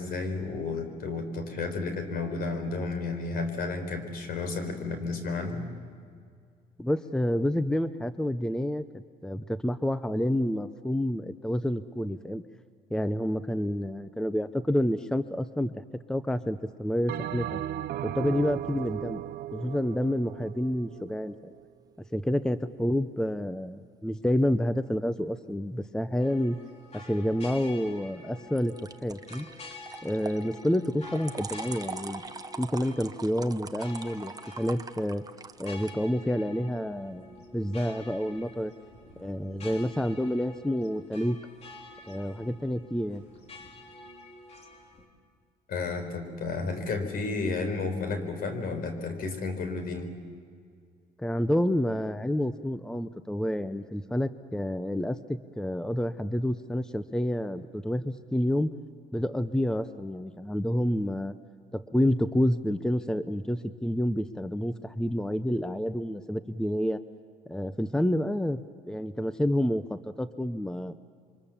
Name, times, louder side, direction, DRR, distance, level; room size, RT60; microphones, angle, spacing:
voice 1, 0.0-5.7 45.7-50.1, left 3 dB, 65° left, 8 dB, 4.5 m, -32 dB
voice 2, 6.8-12.4 12.9-15.7 16.1-17.6 18.0-19.2 19.5-21.5 22.1-26.6 26.9-28.7 29.0-29.5 30.0-32.2 32.6-35.2 35.6-38.7 39.2-41.4 42.1-43.2 51.2-58.7 59.1-61.3 61.7-67.0 67.5-68.6 68.9-71.0, equal, 5° left, 12 dB, 0.7 m, -29 dB
Bell, 17.1-21.7, right 12 dB, 70° right, 0.9 m, -36 dB
sound 1, 18.3-19.0 28.6-35.9, right 4 dB, 20° right, 1.0 m, -42 dB
sound 2, 26.2-45.1, left 3 dB, 40° left, 4.1 m, -48 dB
28.0 x 24.5 x 7.3 m, 2.1 s
cardioid pair, 110°, 17 cm